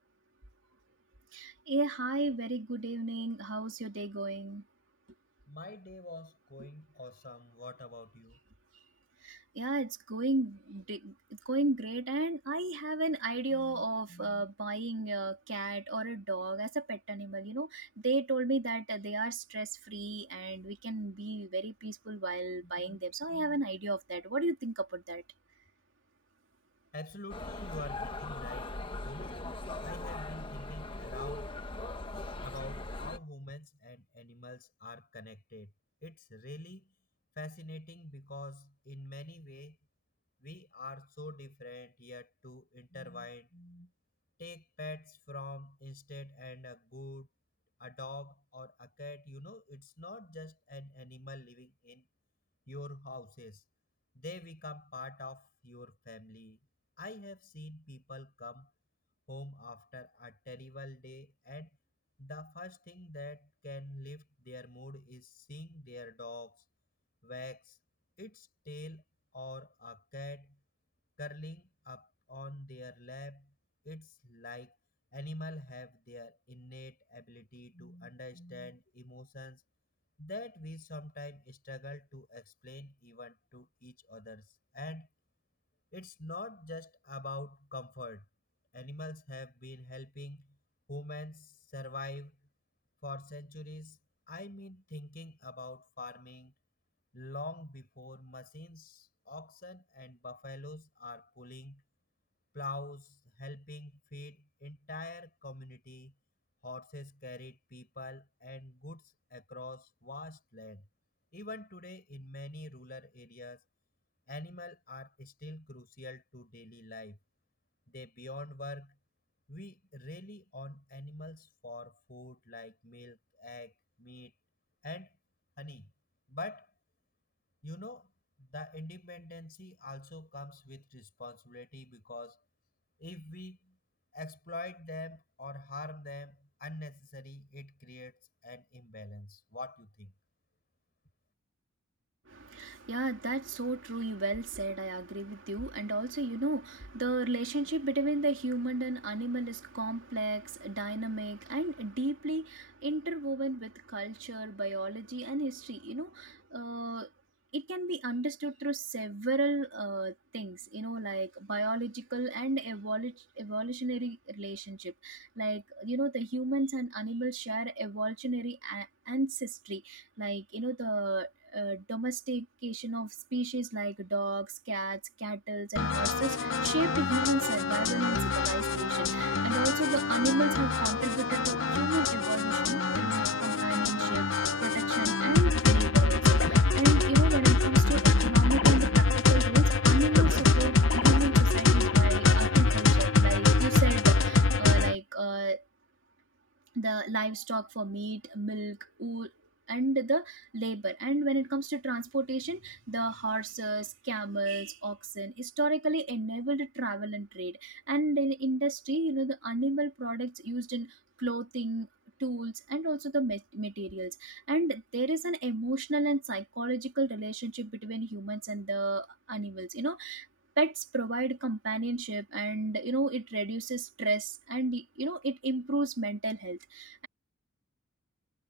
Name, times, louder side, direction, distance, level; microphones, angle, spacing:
voice 1, 1.3-4.6 9.2-11.1 11.4-25.2 142.3-157.1 157.5-195.6 196.7-199.3 199.7-211.9 212.2-220.3 220.6-227.1, right 2 dB, 75° right, 3.1 m, -33 dB
voice 2, 5.5-8.4 13.5-14.4 22.6-23.0 23.3-23.6 26.9-29.5 29.8-31.6 32.4-35.7 36.0-36.9 37.4-39.8 40.4-43.9 44.4-47.3 47.8-52.1 52.7-53.6 54.1-56.6 57.0-58.7 59.3-61.7 62.2-66.6 67.2-67.8 68.2-69.0 69.3-70.6 71.2-73.5 73.8-74.8 75.1-79.6 80.2-84.4 84.7-85.1 85.9-88.2 88.7-90.5 90.9-92.4 93.0-94.0 94.3-96.5 97.1-101.8 102.5-106.1 106.6-109.0 109.3-110.8 111.3-113.6 114.3-117.2 117.9-118.9 119.5-123.7 124.0-124.3 124.8-125.1 125.6-125.9 126.3-126.7 127.6-128.1 128.4-132.4 133.0-133.8 134.1-140.1, left 2 dB, 45° left, 5.0 m, -45 dB
sound 1, 27.3-33.2, left 2 dB, 25° left, 1.2 m, -40 dB
sound 2, 175.8-195.0, left 3 dB, 75° left, 1.0 m, -24 dB
head